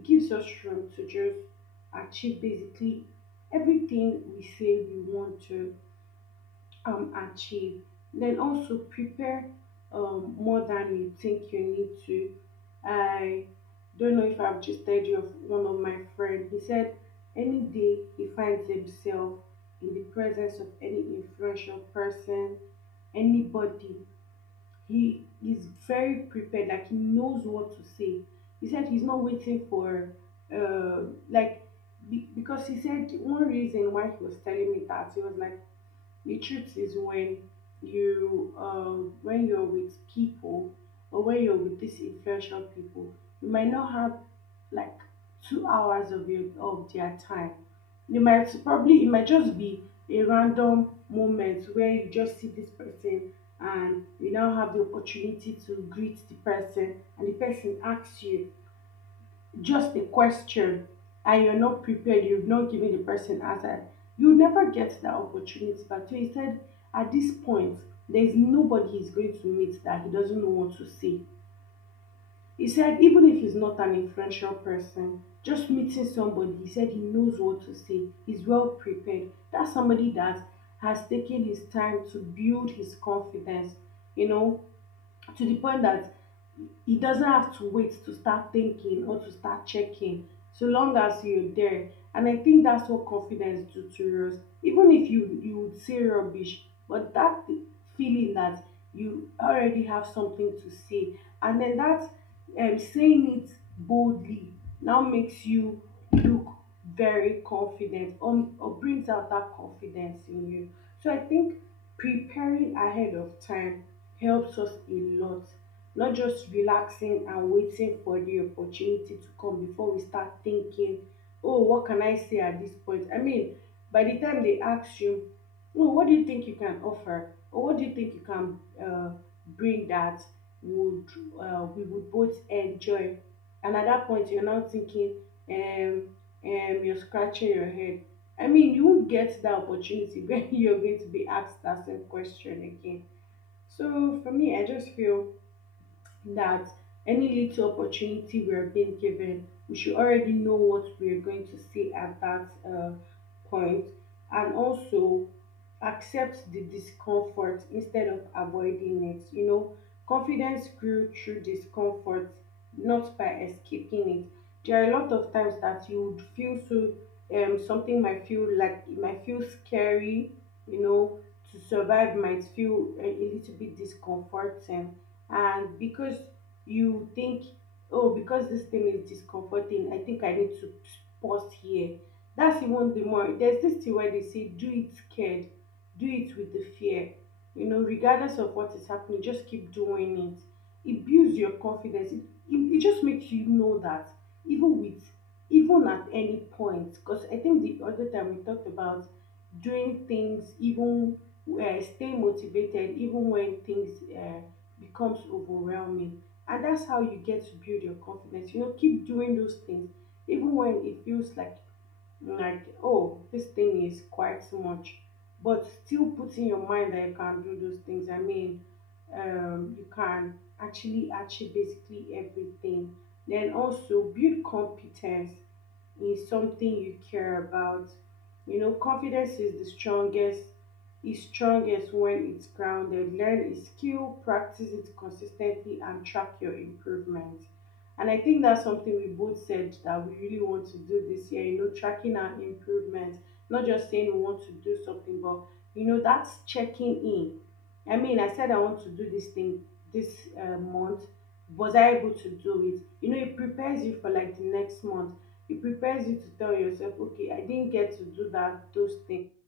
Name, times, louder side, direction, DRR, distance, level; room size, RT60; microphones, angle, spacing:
voice 1, 0.0-1.3 1.9-3.0 3.5-5.7 6.8-7.7 8.1-9.5 9.9-12.3 12.8-13.4 13.9-16.9 17.3-19.3 19.8-22.6 23.1-24.0 24.9-27.6 28.0-28.2 28.6-30.1 30.5-31.6 32.0-35.5 36.2-37.4 37.8-39.8 40.2-40.6 41.1-43.1 43.4-44.1 44.7-44.9 45.4-47.5 48.1-49.8 50.1-53.2 53.6-56.1 56.4-58.4 59.5-60.8 61.2-63.8 64.2-66.6 66.9-67.8 68.1-71.2 72.6-75.1 75.4-79.3 79.5-80.4 80.8-83.7 84.2-84.6 85.4-86.1 86.6-90.2 90.5-91.9 92.1-94.4 94.6-96.6 96.9-97.6 98.0-98.6 98.9-101.1 101.4-102.1 102.5-103.5 103.8-104.5 104.8-105.8 106.1-106.5 106.8-110.6 111.0-111.6 112.0-113.8 114.2-115.4 115.9-121.0 121.4-123.5 123.9-125.2 125.7-127.2 127.5-129.1 129.6-130.2 130.6-133.1 133.6-135.1 135.5-136.1 136.4-138.0 138.4-143.0 143.8-145.3 146.2-146.7 147.1-149.4 149.7-151.4 151.7-152.9 153.5-153.8 154.3-155.2 155.8-159.7 160.1-162.3 162.7-164.2 164.6-167.0 167.3-170.3 170.7-171.1 171.7-174.9 175.3-176.2 176.7-177.5 177.9-180.5 180.8-181.0 181.2-181.9 182.4-184.9 185.2-185.4 185.9-187.1 187.5-190.3 190.8-192.2 192.5-194.1 194.4-194.9 195.5-199.0 199.5-201.1 201.5-204.4 204.9-206.1 206.5-209.8 210.3-211.5 212.2-214.9 215.4-218.5 219.1-220.3 220.6-222.9 223.3-224.7 225.0-225.3 226.0-227.8 228.5-230.4 231.0-235.1 235.4-237.3 238.0-243.1 243.5-245.4 245.7-247.3 247.9-249.6 249.9-251.0 251.5-252.8 253.0-255.1 255.5-259.2, left 7 dB, 55° left, 0 dB, 1.6 m, -27 dB
7.1 x 3.8 x 5.6 m, 0.37 s
supercardioid pair, 115°, 17 cm